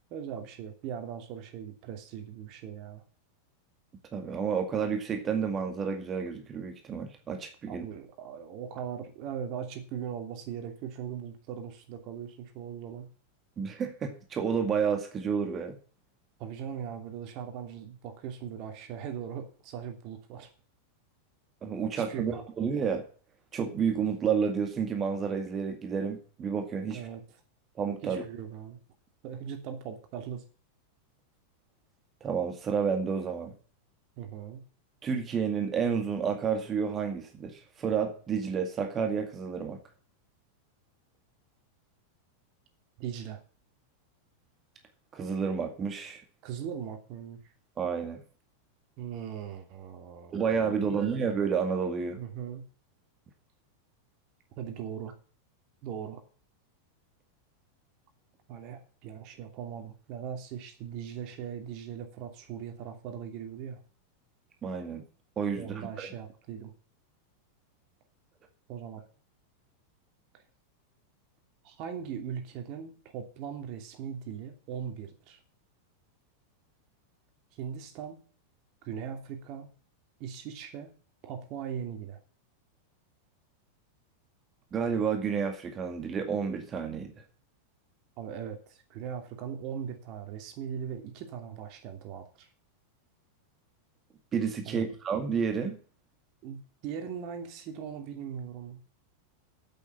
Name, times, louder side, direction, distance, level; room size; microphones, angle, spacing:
voice 1, 0.1-3.0 7.7-13.1 16.4-20.5 21.9-22.4 26.9-27.2 28.0-28.8 29.2-30.4 34.2-34.6 43.0-43.4 46.4-47.5 49.0-51.2 52.2-52.7 54.6-55.1 55.8-56.2 58.5-63.8 65.6-66.7 68.7-69.0 70.3-70.4 71.6-75.4 77.5-78.2 78.8-79.7 80.2-80.9 81.2-82.2 88.2-92.5 94.6-94.9 96.4-98.8, right 8 dB, 40° right, 2.8 m, -39 dB
voice 2, 4.1-7.9 13.6-15.8 21.6-23.1 23.5-27.0 27.8-28.2 32.2-33.5 35.0-39.8 45.1-46.2 47.8-48.2 50.3-52.2 64.6-65.0 65.4-66.1 84.7-87.1 94.3-95.8, right 6 dB, 25° right, 2.0 m, -30 dB
8.6 x 8.4 x 8.2 m
figure-of-eight pair, 90°, 0 cm